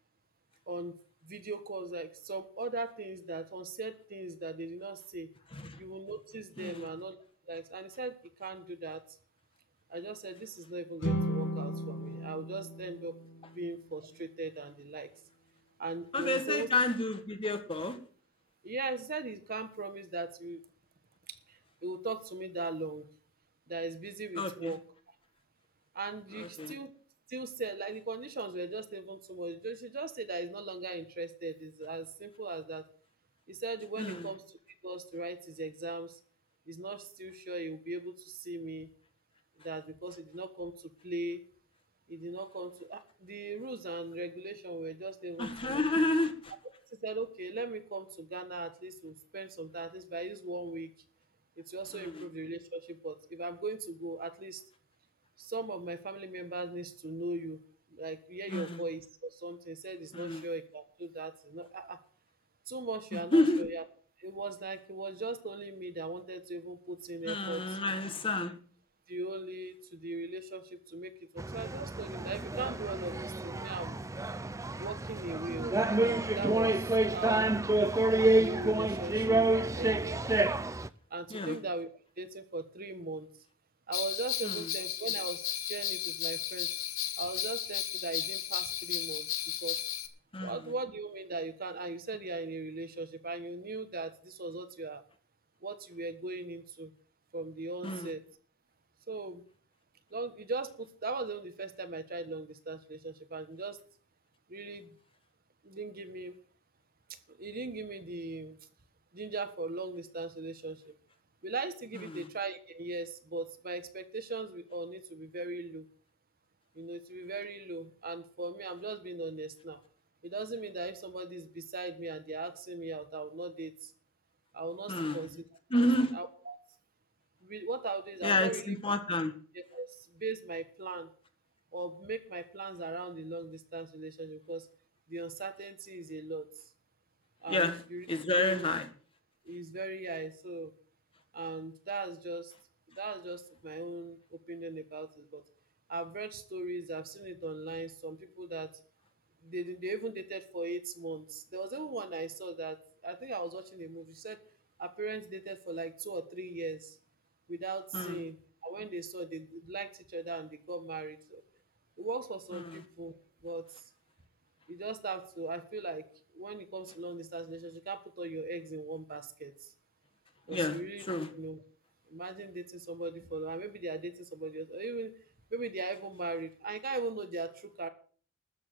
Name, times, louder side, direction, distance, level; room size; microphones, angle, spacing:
voice 1, 1.2-5.3 5.8-7.2 7.5-8.1 8.4-9.0 9.9-13.1 13.5-15.1 15.8-16.7 18.6-20.6 21.3-23.1 23.7-24.8 25.9-26.9 27.3-32.8 33.5-34.4 34.8-36.2 36.7-38.9 39.6-41.4 42.1-45.8 47.0-50.9 51.6-54.6 55.4-57.6 57.9-62.0 62.7-63.8 64.2-67.8 69.1-74.0 74.8-77.5 78.3-79.5 79.7-80.2 81.1-81.9 82.2-83.3 83.9-86.7 87.2-89.3 89.6-89.8 90.4-95.0 95.6-96.9 97.3-98.2 99.1-99.4 100.1-103.8 104.5-105.0 105.6-106.4 107.1-108.6 109.1-111.0 111.4-115.9 116.7-119.8 120.2-123.9 124.5-125.3 126.1-126.6 127.4-128.8 129.5-131.1 131.7-134.7 135.1-136.5 137.4-138.1 138.4-138.6 139.4-140.7 141.3-142.5 142.9-145.4 145.9-148.7 149.4-154.4 154.8-157.0 157.5-161.4 162.0-163.2 163.4-163.7 164.7-166.0 166.3-169.7 170.5-171.0 171.3-171.6 172.1-175.1 175.5-177.9, right 3 dB, 45° right, 1.4 m, -39 dB
sound 1, 11.0-14.3, equal, 60° left, 4.9 m, -36 dB
voice 2, 16.1-18.0 24.4-24.7 26.3-26.7 34.0-34.3 45.4-46.5 51.9-52.3 58.5-58.8 60.1-60.4 63.1-63.6 67.2-68.5 81.3-81.6 84.4-84.7 90.3-90.7 97.8-98.1 111.9-112.3 124.9-125.3 125.7-126.1 128.2-129.3 137.5-137.8 138.1-138.9 157.9-158.2 162.5-162.8 170.5-171.3, left 2 dB, 25° left, 1.7 m, -31 dB
sound 2, 71.4-80.9, right 2 dB, 15° right, 0.6 m, -29 dB
Bell, 83.9-90.1, left 11 dB, 85° left, 1.9 m, -34 dB
13.5 x 7.4 x 9.1 m
head